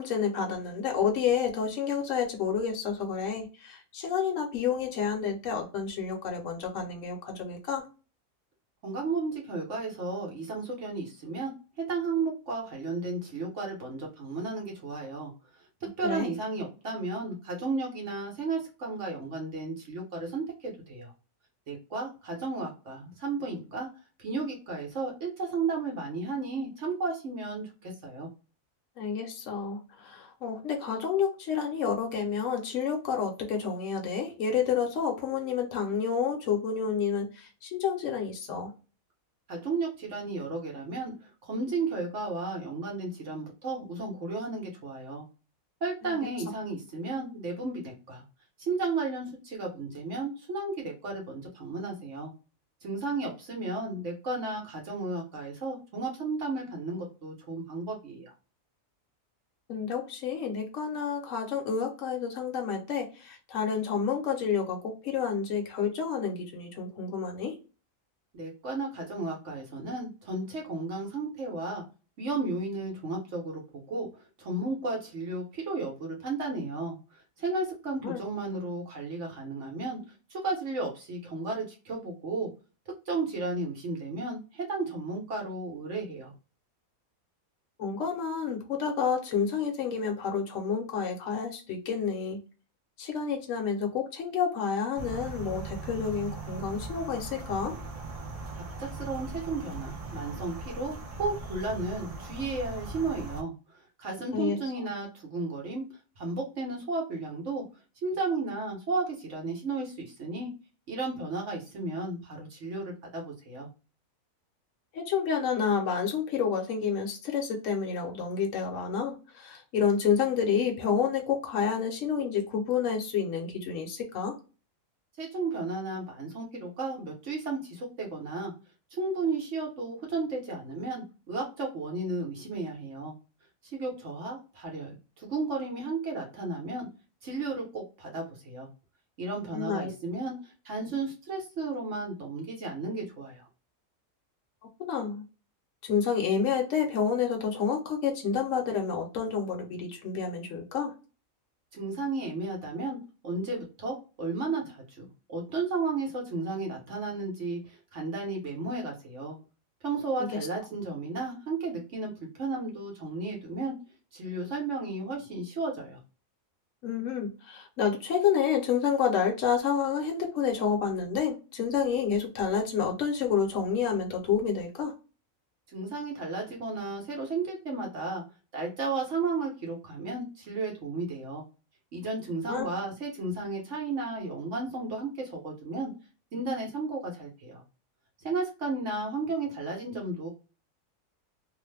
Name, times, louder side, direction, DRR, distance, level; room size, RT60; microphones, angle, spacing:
voice 1, 0.0-7.8 16.0-16.3 29.0-38.7 46.0-46.2 59.7-67.6 78.0-78.2 87.8-92.4 93.0-97.8 104.3-104.6 114.9-124.3 139.5-139.9 144.9-145.2 145.8-150.9 166.8-174.9 182.5-182.7, left 7 dB, 65° left, 2 dB, 1.1 m, -29 dB
voice 2, 8.8-11.5 11.8-15.3 15.8-21.1 21.7-23.9 24.2-28.3 39.5-41.1 41.5-45.2 45.8-48.2 48.6-52.3 52.8-58.3 68.3-71.9 72.2-73.6 73.9-74.1 74.4-77.0 77.4-80.0 80.3-82.5 83.1-86.3 98.5-103.5 104.0-105.8 106.2-107.6 108.0-110.5 110.9-113.7 125.2-128.5 128.9-133.1 133.7-136.9 137.2-138.7 139.2-140.4 140.6-143.5 151.7-159.4 159.8-163.8 164.1-166.0 175.7-178.2 178.5-181.4 181.9-185.9 186.3-187.6 188.2-190.3, right 3 dB, 60° right, 0 dB, 1.3 m, -33 dB
sound 1, 95.0-103.4, right 3 dB, 45° right, 0.5 m, -40 dB
3.1 x 2.1 x 3.2 m, 0.32 s
omnidirectional pair, 1.4 m